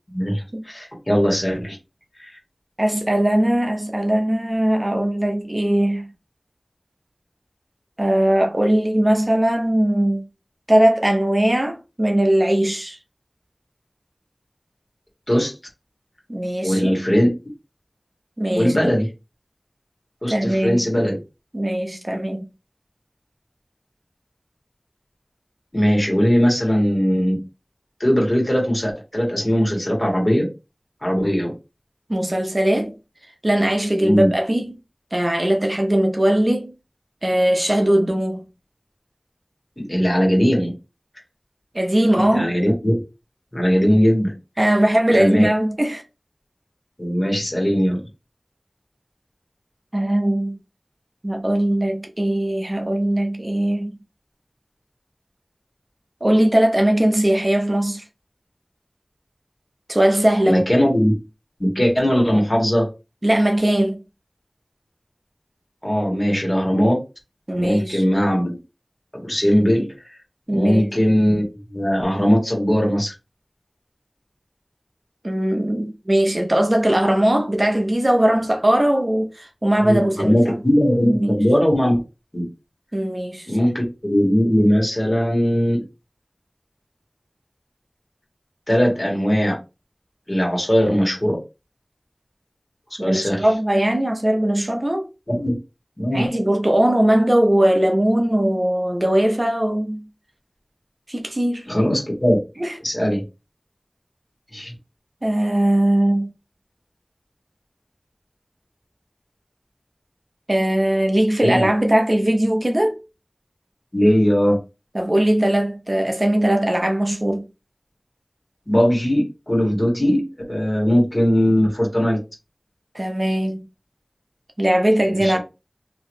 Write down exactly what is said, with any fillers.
يلا سألي. أسأل أنا أسأل أنا أقول لك إيه. آه، قول لي مثلا ثلاث أنواع من العيش. توست ماشي. والفرن ماشي. والبلدي. توست تمام. فرنسي بلدي. ماشي تمام. ماشي، قولي لي مثلا، تقدر تقولي ثلاث مسا... ثلاث أسماء مسلسلات عربية عربية مسلسلات: لن أعيش في جلباب مم. أبي، آه، عائلة الحاج متولي، آه، الشهد والدموع. اللي على قديم. قديم اللي اه. على قديم على قديم جدا. أنا بحب آه القديم ماشي. أوي. ماشي، اسأليني يلا. آم، هقول لك ايه هقول لك ايه قول لي ثلاث أماكن سياحية في مصر. سؤال سهل أهو. مكان ولا مكان ولا محافظة؟ لا، مكان. اه ماشي، الأهرامات. ماشي. ممكن معبد أبو سمبل. ماشي. ممكن آه، أهرامات سجارة مثلا. مم، ماشي. انت قصدك الأهرامات بتاعت الجيزة وهرم سقارة و... ومعبد أبو سمبل، أهرامات صح؟ الجيزة وأهرامات ماشي. سجارة ومعبد. ماشي صح. ممكن تقولي لي مثلا ثلاث أنواع لعصائر مشهورة. سؤال سهل. بنشربها يعني عصير بنشربها. آه. عادي، برتقان ومانجا وليمون وجوافة و... في كتير. خلاص كفاية، اسألي. آه... آه... ليك في الألعاب بتاعت الفيديو كده. ليا. طب قول لي ثلاث أسامي ثلاث ألعاب مشهورة. بابجي، كول اوف دوتي، ممكن فورتنايت. تمام. لعبتك دي أنا.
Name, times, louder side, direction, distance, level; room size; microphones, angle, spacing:
voice 1, 0.1-1.8 2.2-2.3 15.3-15.5 16.6-17.3 18.5-19.1 20.2-21.2 25.7-27.4 28.0-30.5 31.0-31.5 34.0-34.3 39.9-40.7 42.3-43.0 43.5-44.3 45.1-45.4 47.0-48.0 60.4-61.1 61.6-62.9 65.8-67.0 67.5-68.6 69.1-69.9 70.5-71.4 71.7-73.1 79.8-82.0 82.3-82.5 83.5-85.8 88.7-89.6 90.3-91.4 93.0-93.5 95.3-95.5 96.0-96.3 101.7-102.4 102.8-103.2 104.5-104.7 111.4-111.6 113.9-114.6 118.7-120.2 120.5-122.2 125.1-125.4, equal, 40° left, 1.5 m, -19 dB
voice 2, 2.8-6.1 8.0-10.3 10.7-13.0 16.3-17.0 18.4-18.9 20.3-20.8 21.5-22.5 32.1-32.9 33.4-34.7 35.1-36.7 37.2-38.5 41.7-42.6 44.6-46.0 49.9-50.6 51.2-54.0 56.2-58.0 59.9-60.6 63.2-64.0 67.5-68.0 70.5-70.9 75.2-80.4 81.0-81.4 82.9-83.5 93.0-95.1 96.1-100.0 101.1-101.7 102.6-102.7 105.2-106.3 110.5-112.9 114.9-117.5 122.9-123.6 124.6-125.4, right 1 dB, 45° right, 0.6 m, -19 dB
3.1 x 2.7 x 2.6 m
wide cardioid pair, 45°, 0 cm